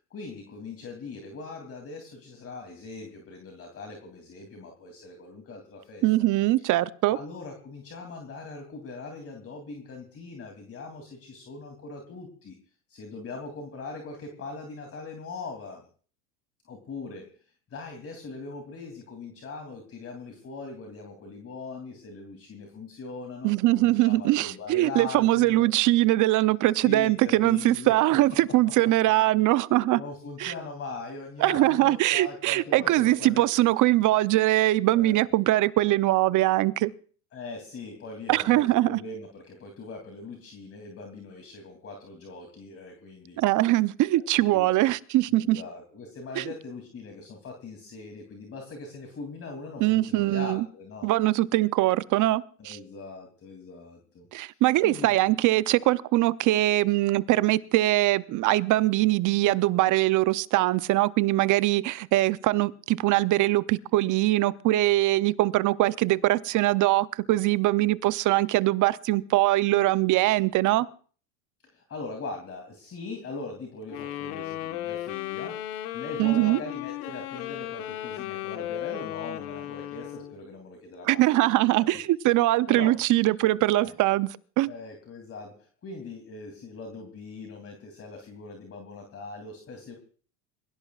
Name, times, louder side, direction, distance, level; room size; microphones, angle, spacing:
voice 1, 0.1-6.1 7.1-12.6 12.9-15.9 16.7-17.3 17.7-23.5 23.8-25.7 26.8-28.0 28.5-28.6 29.9-33.5 34.9-35.2 37.3-43.4 44.1-44.7 45.3-51.1 52.6-54.3 54.8-55.3 71.6-81.4 81.8-82.0 82.7-82.9 83.8-83.9 84.7-90.0, left 3 dB, 30° left, 3.0 m, -40 dB
voice 2, 6.0-7.2 23.4-30.0 30.4-30.5 31.4-36.9 38.3-39.0 43.4-45.6 46.4-46.5 49.8-50.6 51.0-52.8 54.3-70.9 76.2-76.6 81.1-84.3 84.6-84.7, right 17 dB, 40° right, 0.7 m, -22 dB
Wind instrument woodwind instrument, 73.9-80.4, left 13 dB, 65° left, 1.5 m, -35 dB
26.0 x 17.0 x 2.5 m
hypercardioid pair, 100°, 47 cm